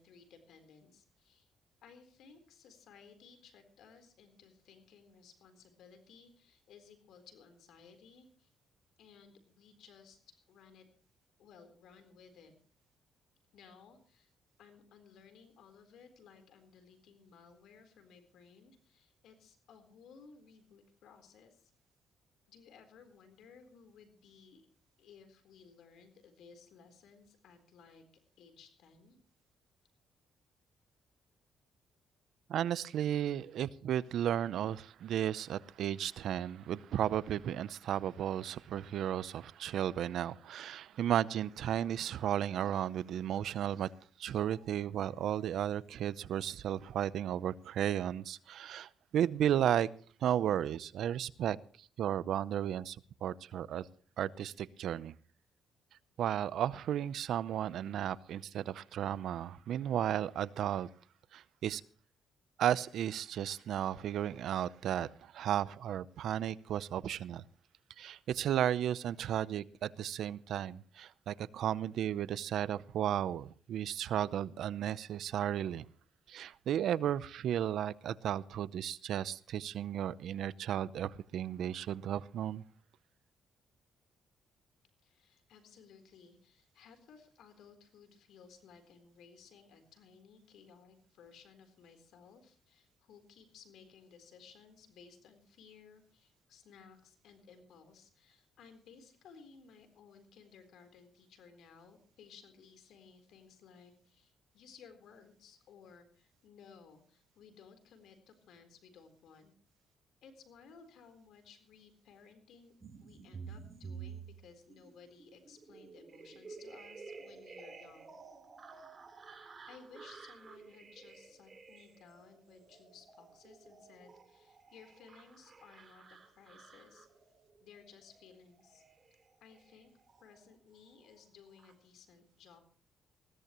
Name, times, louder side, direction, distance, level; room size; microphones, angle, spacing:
voice 1, 0.0-1.5 1.8-8.5 9.0-10.9 11.4-12.5 13.5-14.3 14.6-21.7 22.5-24.6 25.0-28.0 28.4-29.2 85.0-109.5 110.2-112.7 113.0-118.2 119.3-127.1 127.6-128.8 129.4-129.9 130.2-132.6, left 6 dB, 75° left, 3.9 m, -59 dB
voice 2, 32.5-43.9 44.2-49.9 50.2-51.6 52.0-53.8 54.2-55.1 56.2-60.9 61.3-61.8 62.6-67.4 68.0-75.8 76.3-82.6, right 10 dB, 75° right, 0.6 m, -34 dB
sound 1, 112.8-130.6 130.9-131.7, right 5 dB, 35° right, 3.8 m, -52 dB
20.0 x 16.0 x 3.1 m
cardioid pair, 90°, 0 cm